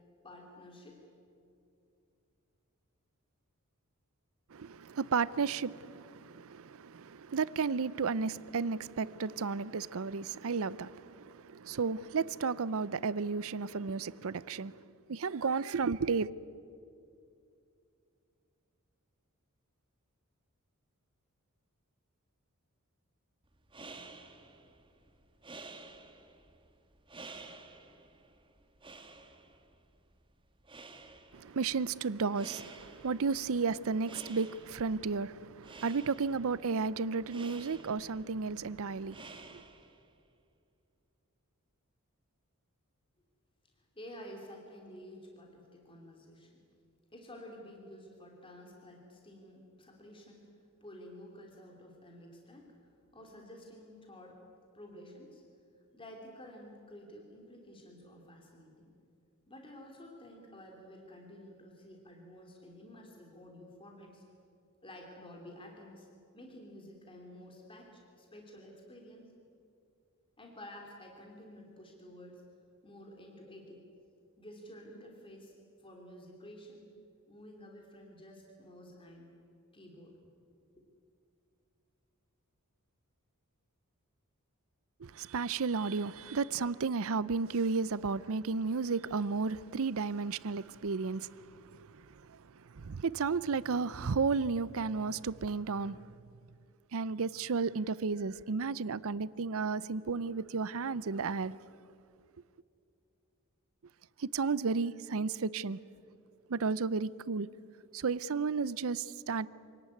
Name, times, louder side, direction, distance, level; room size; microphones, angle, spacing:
voice 1, 0.2-1.0 43.8-46.6 47.1-50.4 50.8-52.7 53.1-54.4 54.7-55.4 55.9-58.9 59.5-64.2 64.8-66.1 66.3-69.3 70.4-72.4 72.8-73.8 74.4-75.5 75.8-76.9 77.3-79.3 79.7-80.2, left 1 dB, 25° left, 3.1 m, -51 dB
voice 2, 4.5-14.8 15.1-16.3 31.3-39.6 85.0-92.4 92.7-96.0 96.9-101.6 104.2-105.8 106.5-107.5 107.9-109.5, right 4 dB, 65° right, 0.6 m, -33 dB
sound 1, 23.5-40.1, right 3 dB, 25° right, 1.6 m, -52 dB
26.5 x 18.0 x 9.7 m
head